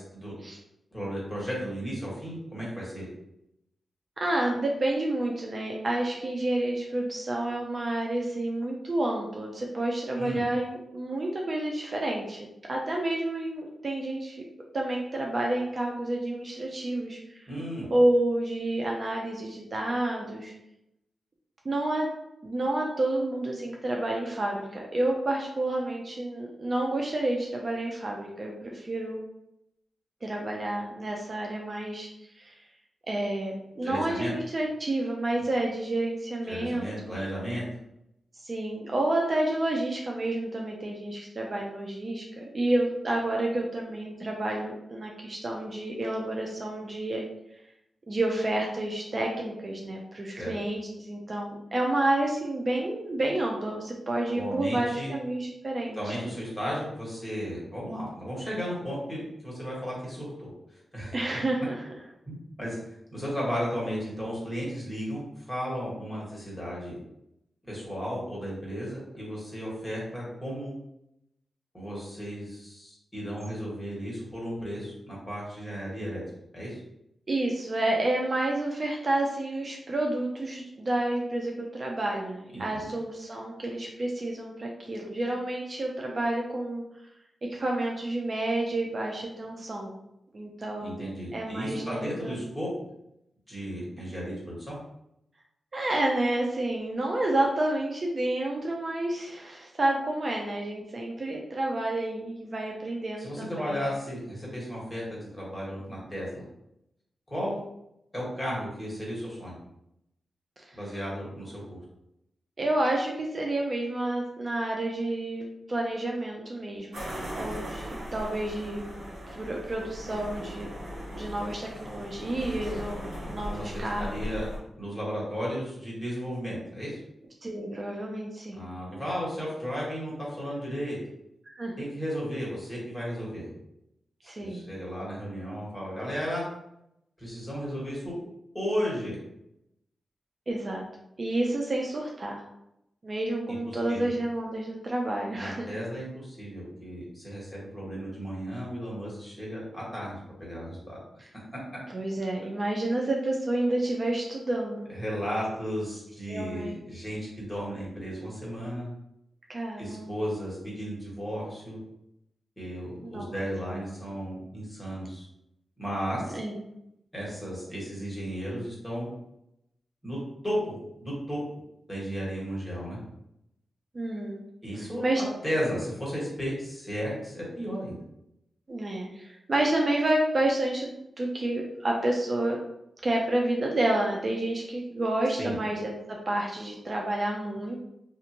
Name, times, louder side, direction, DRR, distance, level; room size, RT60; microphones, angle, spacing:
voice 1, 0.9-3.1 10.2-10.4 17.5-17.9 33.8-34.3 36.4-37.6 50.4-50.5 54.3-55.1 55.9-61.1 62.3-62.8 63.1-67.0 67.7-70.7 71.7-76.2 76.5-76.8 82.5-82.8 90.8-92.7 93.5-94.8 103.2-106.4 107.3-107.6 108.1-109.6 110.7-111.8 123.5-124.5 124.8-127.0 128.5-131.0 131.8-133.5 134.2-136.4 137.2-138.2 138.5-139.1 143.5-143.6 143.9-144.1 145.3-151.0 154.9-158.9 159.8-161.8 162.6-165.3 165.8-166.3 167.1-169.1 170.0-170.2 170.4-171.4 171.9-173.0 174.6-175.1 175.4-178.0 185.4-185.6, equal, 15° left, -6 dB, 1.5 m, -34 dB
voice 2, 4.2-14.4 14.7-17.4 17.9-20.5 21.6-22.1 22.4-29.2 30.2-32.1 32.4-32.5 33.1-37.1 38.4-47.2 48.1-56.1 61.1-61.8 77.3-86.8 87.5-89.9 90.3-92.4 95.7-103.8 112.6-117.0 117.4-118.8 119.3-120.7 121.1-124.1 127.4-128.7 131.5-131.7 134.2-134.6 140.5-140.8 141.2-142.4 143.0-145.7 151.9-154.9 155.2-155.4 156.3-156.8 159.5-160.3 163.0-163.4 166.3-166.6 173.9-174.4 175.0-175.2 178.7-180.9 181.2-182.6 183.0-185.9 186.3-187.8, right 1 dB, 45° right, 0 dB, 0.5 m, -29 dB
sound 1, 116.9-124.6, equal, 80° right, 1.3 m, -38 dB
2.5 x 2.4 x 2.9 m, 0.81 s
cardioid pair, 70°, 0 cm